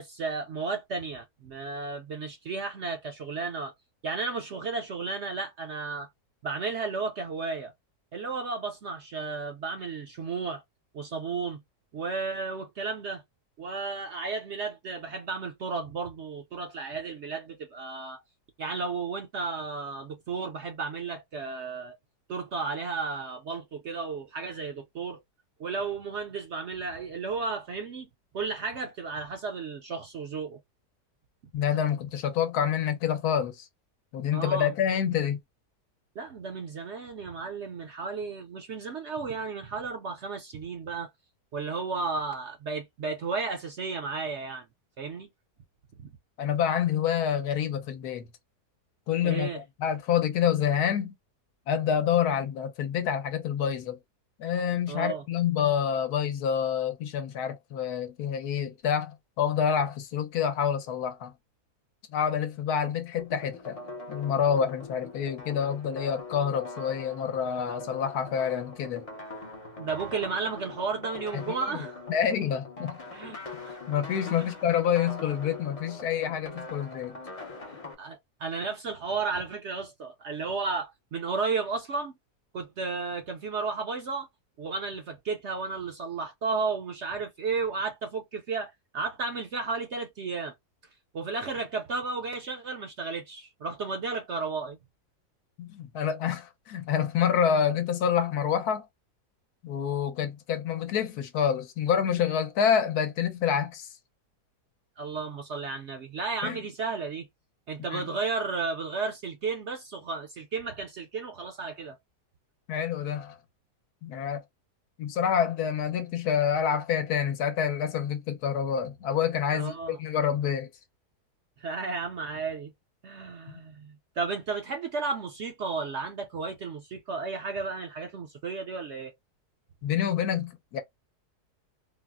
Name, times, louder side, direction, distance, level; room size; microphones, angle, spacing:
voice 1, 0.0-3.7 4.0-6.1 6.4-7.7 8.1-10.6 10.9-11.6 11.9-13.2 13.6-18.2 18.6-21.9 22.3-25.2 25.6-28.1 28.3-30.6 34.3-34.7 36.2-41.1 41.5-44.7 45.0-45.3 49.2-49.6 54.9-55.2 69.8-72.1 73.1-73.4 73.6-73.8 74.4-74.5 78.0-82.1 82.5-84.3 84.6-90.5 91.1-94.8 105.0-107.3 107.7-112.0 119.5-120.0 121.6-122.7 123.0-129.1, right 4 dB, 60° right, 0.8 m, -33 dB
voice 2, 31.5-33.7 34.1-35.4 46.4-48.2 49.1-51.1 51.7-54.0 54.4-61.3 62.1-63.8 64.1-69.0 71.3-71.4 72.1-73.0 73.9-77.2 95.6-98.9 99.6-103.9 106.4-106.6 107.9-108.0 112.7-113.4 114.0-114.4 115.0-120.7 123.5-123.6 129.8-130.8, left 8 dB, 75° left, 1.2 m, -27 dB
sound 1, 63.2-77.9, left 3 dB, 40° left, 0.5 m, -42 dB
3.9 x 2.1 x 2.3 m
omnidirectional pair, 1.7 m